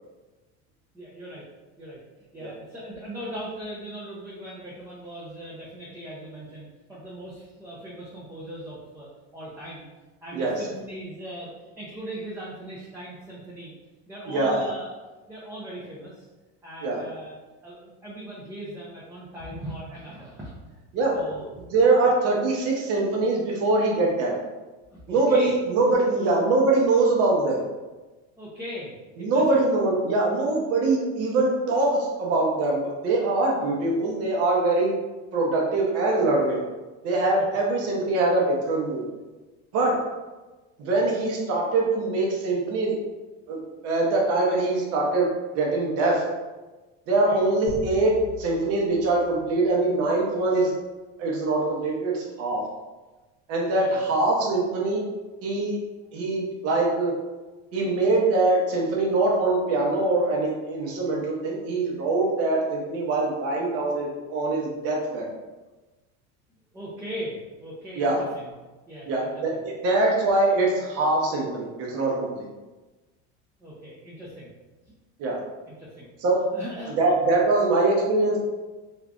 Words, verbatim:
Yeah, you're right. You're right. Yeah, so, uh, no doubt, uh, you know, Ludwig van Beethoven was uh, definitely, as you mentioned, one of the most uh, famous composers of uh, all time. And his Yes. symphonies, uh, including his unfinished Ninth Symphony, they're all Yeah. uh, they're all very famous, and Yeah. uh, uh, everyone hears them at one time or another. Yeah. So, There are thirty-six symphonies before he get that. Nobody, okay, nobody, yeah, nobody knows about them. okay, Nobody interesting. knows. Yeah, nobody even talks about them. They are beautiful. They are very productive and learning. They have every symphony has a different mood. But when he started to make symphonies, uh, at the time when he started getting deaf, there are Right. only eight symphonies which are complete, and the ninth one is it's not complete. It's half, and that Right. half symphony he he like uh, he made that symphony not on piano or any instrumental thing. He wrote that symphony while lying down his, on his deathbed. Okay, okay, Yeah, interesting. Yeah, yeah. That, interesting. that's why it's half symphony. It's not complete. Okay, interesting, Yeah. interesting. So that that was my experience.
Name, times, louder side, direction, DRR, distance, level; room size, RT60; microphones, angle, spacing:
voice 1, 0.9-1.5 1.8-2.0 2.3-9.1 9.3-9.9 10.2-13.7 14.1-14.9 15.3-16.3 16.6-17.3 17.6-20.8 21.1-21.6 22.0-22.1 24.9-25.6 26.2-26.3 28.4-29.6 37.3-37.4 47.1-47.4 53.7-54.2 66.7-68.5 68.9-69.6 73.6-74.5 75.7-76.1 76.5-77.2, equal, 10° right, -8 dB, 0.6 m, -39 dB
voice 2, 14.3-14.7 16.8-17.0 20.9-21.1 21.7-24.3 25.1-27.6 29.2-35.0 35.3-36.6 37.0-39.0 39.7-40.0 40.8-42.9 43.5-43.6 43.8-45.3 45.5-46.2 47.1-50.7 51.2-52.6 53.5-55.0 55.4-55.8 56.1-57.1 57.7-65.3 68.0-68.2 69.1-72.4 75.2-75.4 76.2-76.4 77.0-78.4, right 2 dB, 45° right, -2 dB, 0.9 m, -23 dB
sound 1, 47.7-50.5, right 2 dB, 25° left, 0.9 m, -42 dB
3.5 x 3.2 x 2.5 m, 1.2 s
cardioid pair, 140°, 33 cm